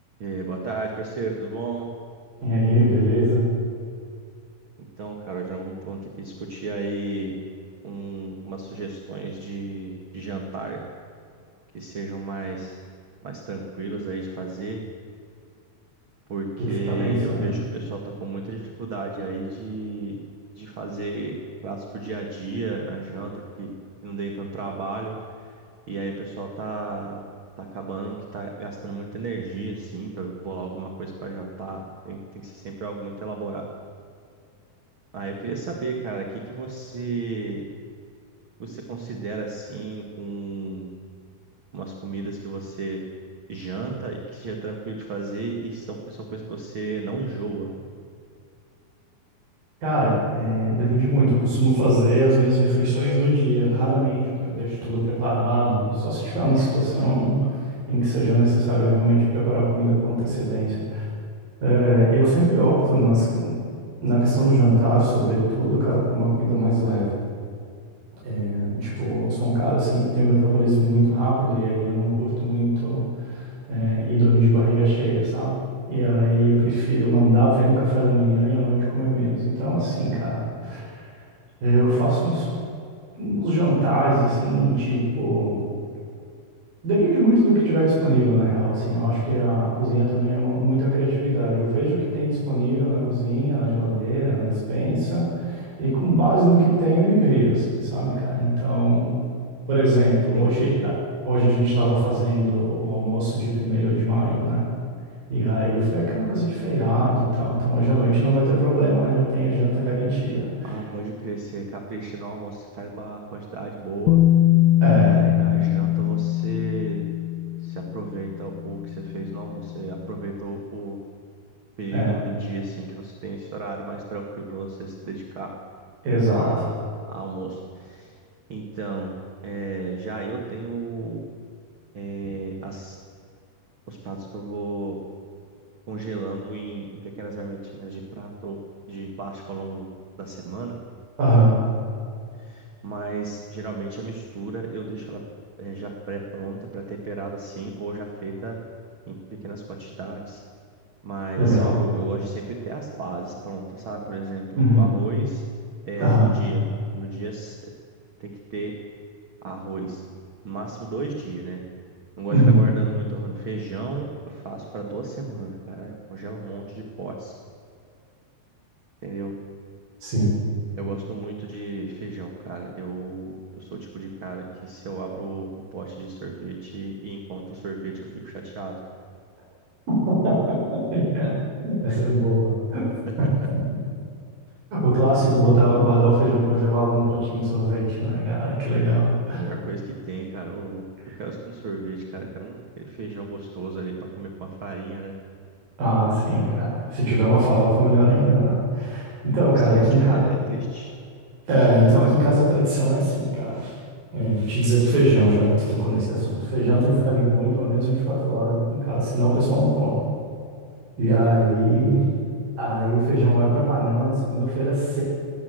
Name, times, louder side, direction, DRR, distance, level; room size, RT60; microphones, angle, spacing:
voice 1, 0.2-1.9 5.0-7.4 7.8-10.8 11.7-12.8 13.2-14.8 16.3-20.2 20.5-23.3 23.6-23.7 24.0-25.6 25.9-27.2 27.6-33.7 35.1-37.7 38.6-40.9 41.7-43.0 43.5-47.7 100.3-100.9 110.6-114.2 115.0-117.1 117.6-121.0 121.8-125.5 126.3-126.7 127.1-128.2 128.5-129.1 129.4-131.3 131.9-133.0 133.9-135.0 135.9-138.6 138.9-139.9 140.2-140.7 142.4-145.2 145.6-148.6 149.1-149.2 149.4-150.4 151.0-155.4 155.9-156.7 156.9-157.6 158.2-158.7 159.4-160.0 160.4-161.6 162.2-167.4 169.0-169.4 170.8-178.8 181.9-182.1 183.2-183.3 189.3-190.8 191.1-195.1 199.6-201.0, right 3 dB, 40° right, 2 dB, 2.0 m, -33 dB
voice 2, 2.4-3.5 17.0-17.5 49.8-61.0 61.6-63.5 64.0-67.1 68.2-75.6 75.9-81.0 81.6-82.4 83.1-85.6 86.8-99.1 99.7-100.9 101.2-104.6 105.3-110.7 114.8-115.2 121.9-122.1 126.0-126.5 141.2-141.6 151.4-151.8 154.6-154.8 156.0-156.3 162.3-162.6 170.0-170.3 180.2-180.3 180.9-181.3 181.6-182.9 183.2-183.3 184.7-189.4 195.8-200.2 201.5-203.7 204.1-210.0 211.0-212.0 212.6-215.0, right 1 dB, 60° right, -7 dB, 7.9 m, -21 dB
Bass guitar, 114.1-120.1, left 15 dB, 80° left, 2.5 m, -22 dB
19.5 x 19.0 x 8.0 m, 2.3 s
omnidirectional pair, 4.5 m